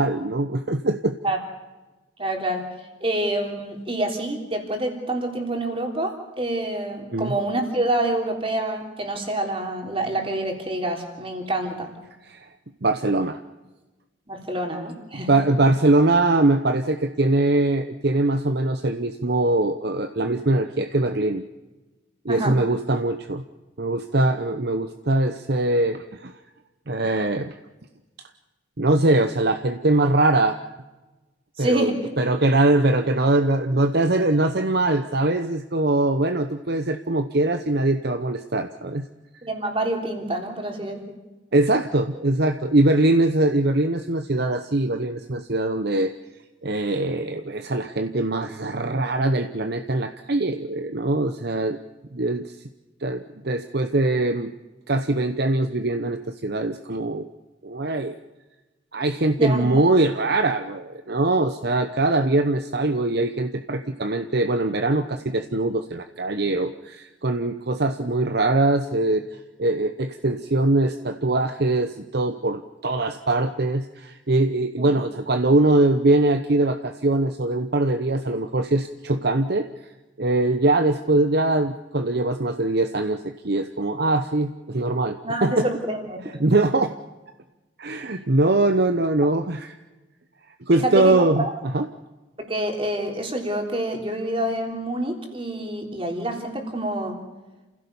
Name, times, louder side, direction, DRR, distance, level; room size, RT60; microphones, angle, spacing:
voice 1, 0.0-1.1 7.1-7.3 12.3-12.5 12.8-13.4 15.1-21.4 22.2-23.4 23.8-26.3 26.9-27.6 28.8-30.6 31.6-39.1 41.5-46.1 46.6-51.8 52.1-52.5 53.0-54.5 54.9-57.3 57.6-58.2 58.9-69.3 69.6-79.7 80.2-85.7 86.4-86.9 87.8-89.7 90.6-91.4 91.7-91.9, right 2 dB, 55° right, 8 dB, 0.9 m, -22 dB
voice 2, 2.2-2.7 3.0-11.9 14.3-15.3 22.3-22.6 31.6-32.0 39.4-41.1 59.4-59.8 85.2-86.2 90.7-91.5 92.4-97.2, right 1 dB, 30° right, 3 dB, 3.7 m, -27 dB
29.5 x 16.0 x 7.1 m, 1.1 s
head